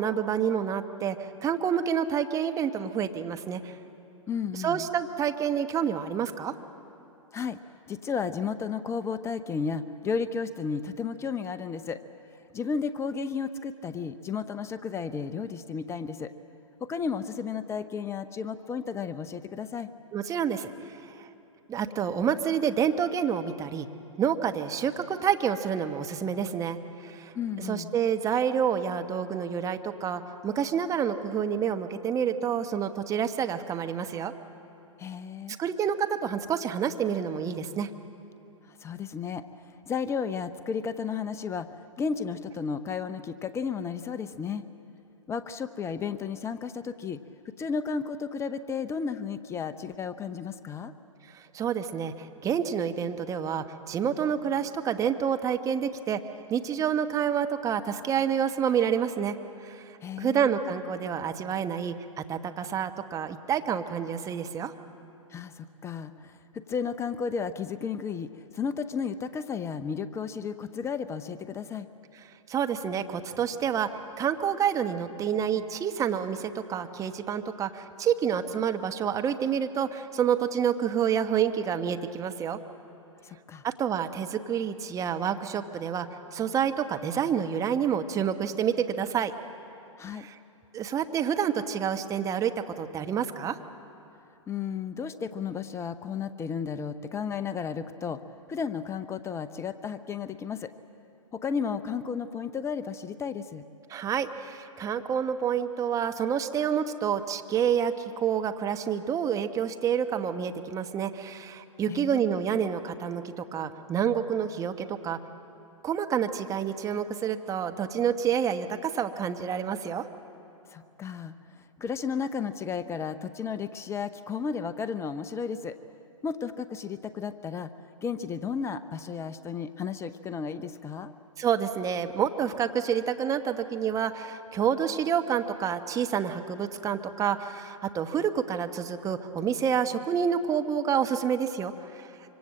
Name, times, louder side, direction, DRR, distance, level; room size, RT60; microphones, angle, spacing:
voice 1, 0.0-3.8 4.5-6.5 20.1-21.3 21.7-23.9 24.2-34.3 35.6-37.9 51.3-56.2 56.5-59.4 59.6-64.7 72.5-73.9 74.2-82.6 83.6-89.3 90.2-90.4 90.7-93.6 103.9-115.2 115.8-120.1 131.4-142.1, right 8 dB, 20° right, 7 dB, 1.2 m, -28 dB
voice 2, 4.3-4.9 7.3-7.6 7.9-12.0 12.5-16.3 16.8-19.9 27.3-27.9 35.0-35.6 38.7-44.6 45.3-47.2 47.6-50.9 60.0-60.5 65.3-71.9 83.2-83.6 90.0-90.3 94.5-98.2 98.5-100.7 101.3-103.6 111.9-112.3 120.7-125.8 126.2-127.7 128.0-131.1, left 6 dB, 15° left, 12 dB, 0.7 m, -33 dB
25.0 x 25.0 x 7.7 m, 2.8 s
hypercardioid pair, 120°, 17 cm